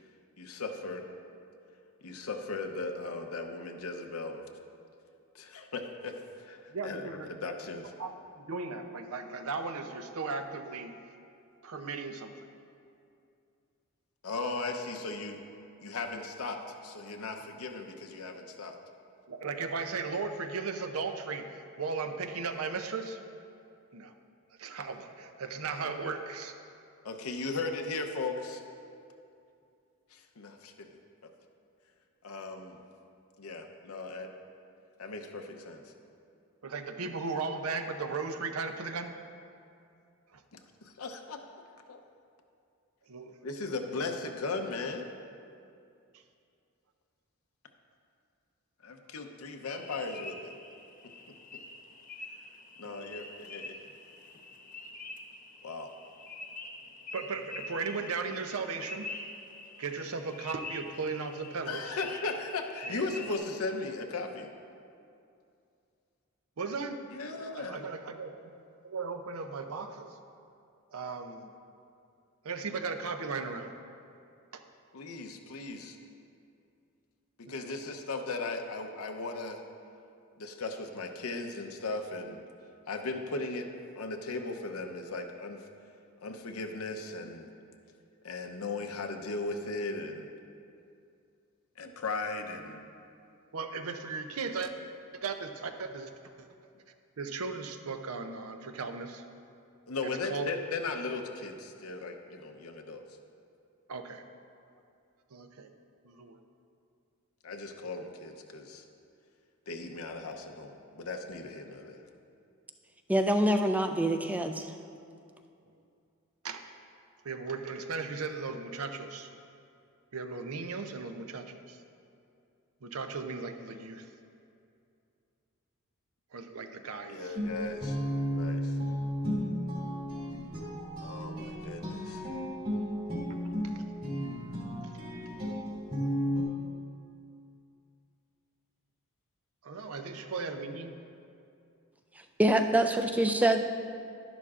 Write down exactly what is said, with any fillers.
You suffer, you suffer the uh, that woman Jezebel yeah, productions. Doing that, like, like that one is you're still actively permitting something. Oh, I see. So you you haven't stopped. So you're not forgiven because you haven't stopped. Like if I say, Lord, forgive this adultery while I'm picking up my mistress? No, that's how that's not how it works. Okay, you heard it here, folks. No, I'm kidding. Um, yeah, no, that that makes perfect sense. It's like the people who rob the bank with the rosary tied up to the gun. This is a blessed gun, man. I've killed three vampires with it. No, yeah, yeah. Wow. But but for anyone doubting their salvation, get yourself a copy of Pulling Off the Pedals. You were supposed to send me a copy. Was I? Yeah. I got a open of my boxes. Um, I gotta see if I got a copy lying around. Please, please. Because this is stuff that I, I, I want to discuss with my kids and stuff, and I've been putting it on the table for them. It's like un, unforgiveness and and knowing how to deal with it, and and pride and. Well, if it's for your kids, I got this. I got this this children's book on, on for Calvinists. No, but they're, they're, they're not little kids. They're like, you know, young adults. Okay. Okay. I just call them kids because they eat me out of house and home. But that's neither here nor there. Yeah, they'll never not be the kids. We have a word in Spanish. We say los muchachos. We have los niños and los muchachos. Muchachos means like the youth, or like the guys. Yeah, guys. Nice. Yeah, that's what she said.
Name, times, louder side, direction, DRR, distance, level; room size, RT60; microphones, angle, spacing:
voice 1, 0.4-1.1 2.0-4.4 5.3-7.9 14.2-15.4 15.8-18.8 27.0-28.6 30.1-30.9 31.2-31.3 32.2-32.8 33.4-34.3 35.0-35.9 40.5-41.4 41.9-42.0 43.4-45.1 48.8-50.5 51.0-51.1 51.5-51.6 52.8-53.9 55.6-55.9 61.6-64.5 67.1-67.8 74.9-76.0 77.4-79.6 80.4-82.4 82.9-83.7 83.9-85.7 86.2-87.5 88.2-90.3 91.8-92.9 99.9-103.0 107.4-108.8 109.7-112.0 127.1-128.0 128.3-128.8 131.0-132.3 140.4-140.5, left 3 dB, 85° left, 5 dB, 0.8 m, -37 dB
voice 2, 6.7-7.3 8.0-10.9 11.6-12.3 19.3-23.2 23.9-24.1 24.6-26.5 36.6-39.1 40.3-40.4 43.1-43.4 46.1-46.2 52.8-53.1 57.1-59.1 59.8-62.0 62.8-63.2 66.6-67.0 67.3-68.4 68.8-70.2 70.9-71.5 72.4-73.7 74.5-74.6 77.5-77.6 93.5-94.7 95.1-96.1 96.4-96.5 97.2-99.2 100.0-100.5 103.9-104.2 105.3-105.7 106.0-106.4 116.4-116.6 117.2-119.3 120.1-121.8 122.8-124.1 126.3-127.4 133.6-133.8 139.6-140.9, right 4 dB, 85° right, 7 dB, 0.6 m, -37 dB
sound 1, 49.6-63.4, left 2 dB, 40° left, 0.9 m, -46 dB
voice 3, 113.1-114.7 142.4-143.6, right 1 dB, 5° right, 6 dB, 0.3 m, -25 dB
Guitar, 127.3-136.4, equal, 45° right, 2.4 m, -34 dB
11.5 x 11.0 x 2.5 m, 2.5 s
head